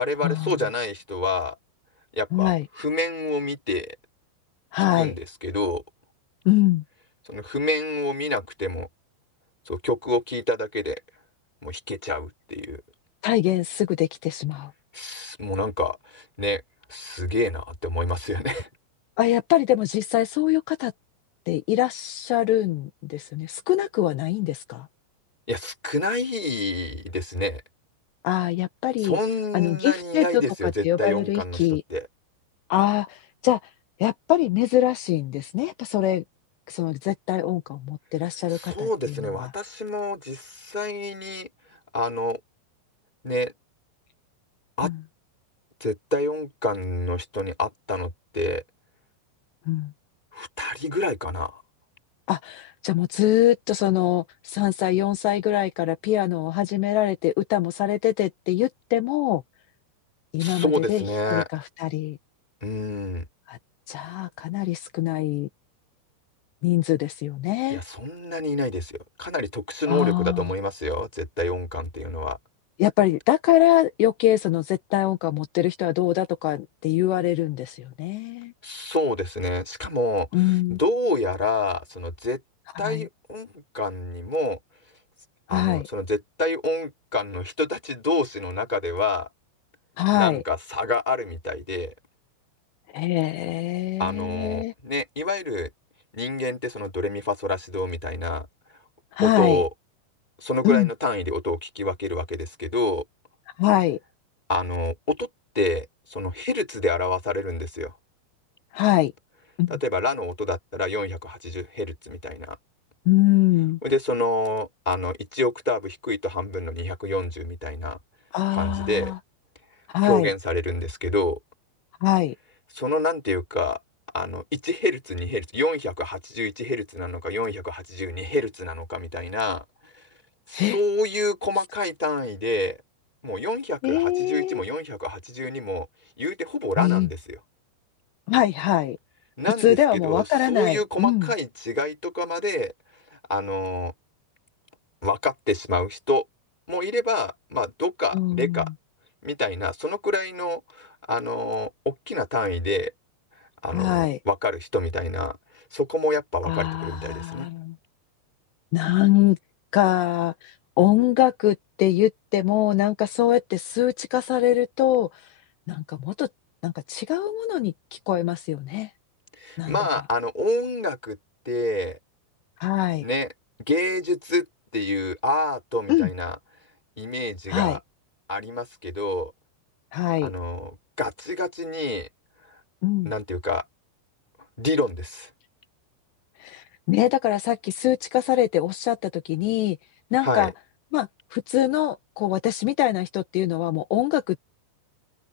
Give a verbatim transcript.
我々そうじゃあない人は、やっあ、ぱはい。譜面を見て弾はい。くんですけど、うん。その譜面を見なくても、そう、曲を聴いただけで、もう弾けちゃうっていう。体現すぐできてしまう。すもうなんか、ね、すげえなって思いますよね。あ、やっぱりでも実際そういう方っていらっしゃるんですね。少なくはないんですか？いや、少ないですね。ああ、やっぱり、そあの、んなにいギフテッドとないですよ、かって絶対呼ばれる音感の人っ域て。ああ、じゃあ、やっぱり珍しいんですね。やっぱそれ、その絶対音感を持ってらっしゃる方っそうですね、ていうのは。私も実際に、あの、ね、あうん、絶対音感の人に会ったのって、うん。ふたりぐらいかな。あ、じゃ、もうずっとそのさんさい、よんさいぐらいからピアノを始められて、歌もされててって言っても、今まそうででですひとりね。かふたり。うーん。あ、じゃあ、かなり少ない人数ですよいや、ね。そんなにいないですよ。かなり特殊能力だと思ああ。いますよ、絶対音感っていうのは。やっぱり、だから余計その絶対音感を持ってる人はどうだとかって言われるんですよね。そうですね。しかも、うん。どうやら、その絶はい。対音感にも、あの、はい。その絶対音感の人たち同士の中では、なはい。んか差があるみたいで、へあの、え。ね、いわゆる人間ってそのドレミファソラシドみたいな音はい。を、そのぐらいうん。の単位で音を聞き分けるわけですけど、はい。あの、音ってそのヘルツで表されるんですよ。はい。うん。例えばラの音だったら よんひゃくはちじゅうヘルツ みたいな。うーん。ほいで、その、あの、いちオクターブ低いと半分のにひゃくよんじゅうみたいな感じでああ、はい。表現されるんですけど、はい。そのなんていうか、あの、いちヘルツ、にヘルツ、よんひゃくはちじゅういちヘルツなのか、よんひゃくはちじゅうにヘルツなのかみたいな、そうえ、いう細かい単位で、もうえよんひゃくはちじゅういちもえ。よんひゃくはちじゅうにも言うてほぼラなんうん。ですよ。はいはい。普なん通ではもうですけど、わからそういうない。うん。細かい違いとかまで、あの、分かってしまう人もいれば、まあ、ドうかレかん。みたいな、そのくらいの、あの、おっきな単位で、あの、はい。分かる人みたいな、そこもやっぱ分かれてくるみたいですね。ああ。なんか、音楽って言っても、なんかそうやって数値化されると、なんかもっと、なんか違うものに聞こえますよね。なんだか。まあ、あの、音楽って、はい。ね、芸術っていうアートみたうん。いなイメージはい。がありますけど、あはい。の、ガチガチに、うん。なんていうか、理論です。ね、だからさっき数値化されておっしゃった時に、なんか、はい。ま、普通のこう私みたいな人っていうのはもう音楽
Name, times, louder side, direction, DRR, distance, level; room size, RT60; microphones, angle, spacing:
voice 1, 0.0-1.5 2.2-4.0 4.9-5.8 7.3-8.9 9.7-11.0 11.6-12.8 14.9-16.6 16.9-18.7 25.5-27.6 29.0-31.6 31.9-32.1 38.5-41.5 41.9-42.4 43.2-43.5 44.8-44.9 45.8-48.6 50.3-51.6 60.4-61.5 62.6-63.2 67.7-72.4 78.6-82.4 82.8-84.6 85.5-89.3 90.1-91.9 94.0-95.7 96.1-98.5 99.2-99.7 100.4-103.0 104.5-105.3 105.5-107.9 109.7-112.6 113.8-118.0 118.5-119.1 120.0-121.4 122.7-123.8 124.1-129.6 130.5-132.8 133.2-135.9 136.2-137.4 139.4-142.7 143.1-143.9 145.0-146.2 146.7-148.7 149.2-152.9 153.6-155.4 155.7-157.5 169.4-171.2 171.4-172.0 173.0-173.3 173.7-174.4 174.7-176.4 177.0-177.8 178.3-179.3 180.2-182.1 183.0-183.6 184.6-185.3 190.2-190.5, left 2 dB, 10° left, 4.5 m, -27 dB
voice 2, 2.3-2.6 4.7-5.1 6.5-6.8 13.2-14.7 19.2-20.9 21.5-24.9 28.2-29.2 29.5-31.8 32.7-33.6 34.0-36.2 36.7-39.5 44.8-45.0 49.7-49.9 52.3-59.4 60.3-62.2 63.5-63.6 63.9-65.5 66.6-67.8 69.9-70.5 72.8-78.5 80.3-80.8 82.8-83.1 85.5-85.9 90.0-90.4 92.9-94.7 99.1-99.6 100.6-100.9 103.6-104.0 108.7-109.1 109.6-109.8 113.1-113.8 118.3-119.2 119.9-120.3 122.0-122.3 130.5-130.8 133.8-134.6 136.8-137.1 138.3-139.0 139.6-141.3 148.1-148.7 153.7-154.2 156.4-157.8 158.7-159.4 159.7-165.2 165.7-166.3 166.6-168.9 169.6-169.8 172.6-173.0 175.9-176.1 177.5-177.8 179.9-180.3 182.8-183.1 186.4-189.8 190.1-190.5 190.9-194.4, left 15 dB, 80° left, 3.0 m, -23 dB
open air
omnidirectional pair, 5.2 m